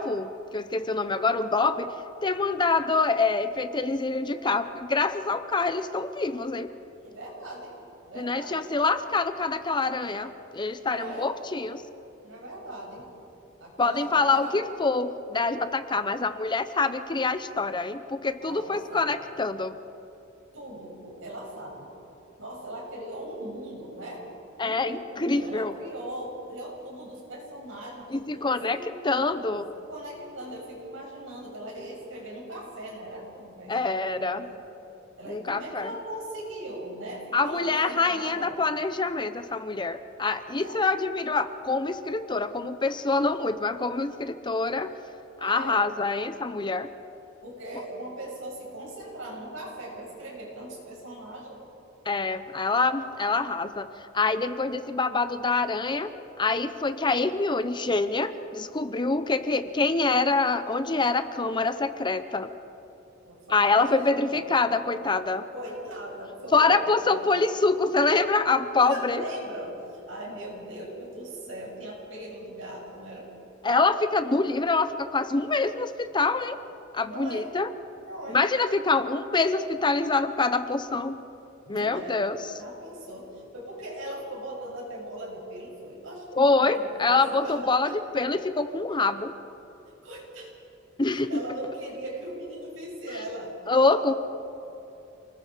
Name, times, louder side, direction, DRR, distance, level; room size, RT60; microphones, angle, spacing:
voice 1, 0.0-1.9 2.2-6.7 8.2-11.8 13.8-19.8 24.6-25.7 28.1-28.8 29.0-29.7 33.7-34.4 35.3-35.9 37.3-44.9 45.4-46.9 52.1-53.9 54.1-56.1 56.4-62.5 63.5-65.4 66.5-69.2 73.6-76.6 76.9-77.7 78.3-81.2 81.7-82.5 86.4-87.9 88.1-89.3 91.0-91.4 93.7-94.1, left 3 dB, 25° left, 11 dB, 0.7 m, -25 dB
voice 2, 7.0-7.8 8.1-8.7 10.9-11.3 12.2-13.1 13.6-14.6 18.4-19.2 20.5-21.9 22.4-24.2 24.6-28.9 29.9-34.6 35.2-38.7 40.6-40.9 45.4-45.8 47.4-51.6 63.2-64.5 65.5-66.7 67.0-67.3 68.8-73.3 77.1-77.5 78.1-78.4 81.7-82.2 82.6-88.0 90.0-90.5 91.3-93.5 93.8-94.2, right 1 dB, 70° right, -2 dB, 6.9 m, -39 dB
28.5 x 20.0 x 5.0 m, 2.9 s
head